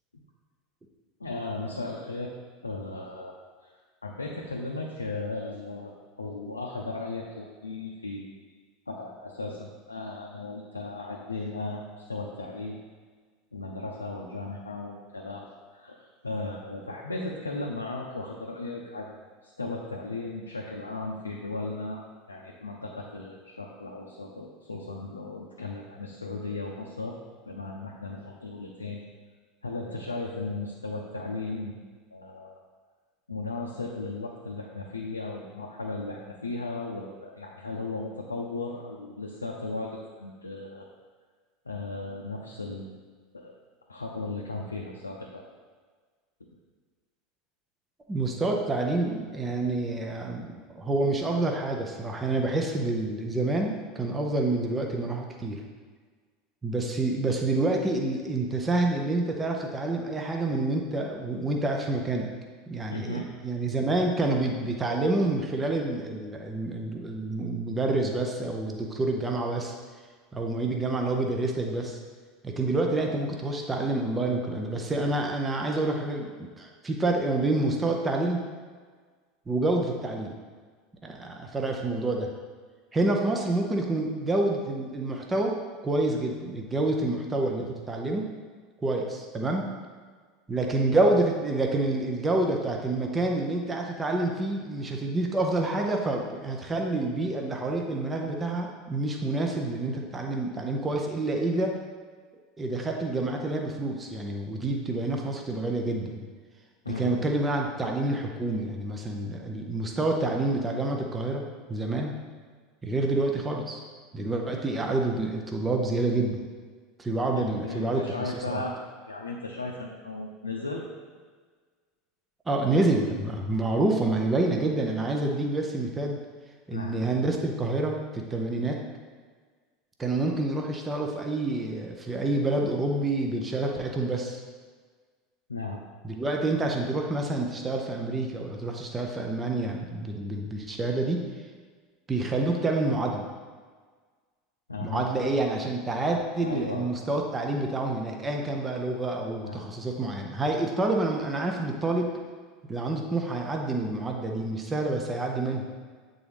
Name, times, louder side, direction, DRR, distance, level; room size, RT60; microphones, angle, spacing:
voice 1, 1.2-2.3 2.6-3.3 3.6-3.7 4.0-5.9 6.2-8.4 8.9-12.8 13.5-15.5 15.7-19.1 19.4-22.0 22.3-27.2 27.5-29.0 29.6-31.8 32.1-32.6 33.3-40.8 41.7-43.0 43.3-43.5 43.9-45.4 62.9-63.3 106.8-107.2 117.3-118.8 119.1-120.8 126.7-126.9 135.5-135.8 144.7-145.1 146.4-146.9 149.4-149.7, left 3 dB, 85° left, -1 dB, 0.5 m, -36 dB
voice 2, 48.1-55.6 56.6-62.3 62.7-69.7 70.3-72.0 72.4-76.3 76.6-78.4 79.5-80.4 81.0-82.3 82.9-85.6 85.8-88.3 88.8-89.7 90.5-101.8 102.6-106.2 107.0-112.1 112.8-113.8 114.1-116.5 117.0-118.6 122.5-126.2 126.7-128.8 130.0-134.4 136.0-141.2 142.1-143.3 144.8-152.1 152.7-155.6, right 2 dB, 20° right, 1 dB, 0.7 m, -28 dB
8.1 x 3.7 x 3.5 m, 1.5 s
figure-of-eight pair, 75°, 0 cm